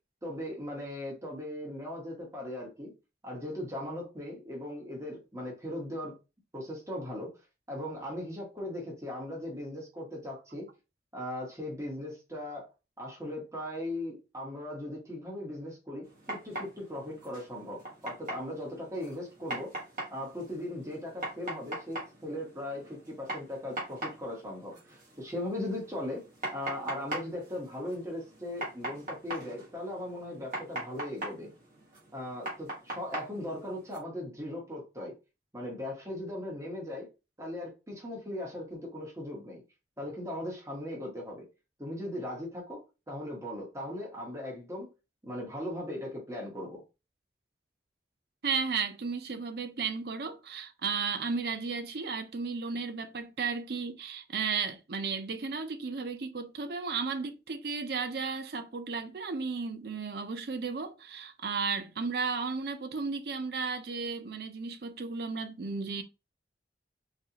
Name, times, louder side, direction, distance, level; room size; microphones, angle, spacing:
voice 1, 0.2-2.9 3.2-6.1 6.5-7.3 7.7-10.7 11.1-12.7 13.0-19.7 20.1-26.2 26.5-31.5 32.1-35.1 35.5-37.1 37.4-39.6 40.0-41.4 41.8-42.8 43.1-44.9 45.2-46.8, left 1 dB, 15° right, 1.2 m, -38 dB
sound 1, 16.0-34.0, right 1 dB, 45° right, 1.4 m, -42 dB
voice 2, 48.4-66.0, right 5 dB, 60° right, 0.5 m, -34 dB
4.1 x 2.4 x 2.9 m
head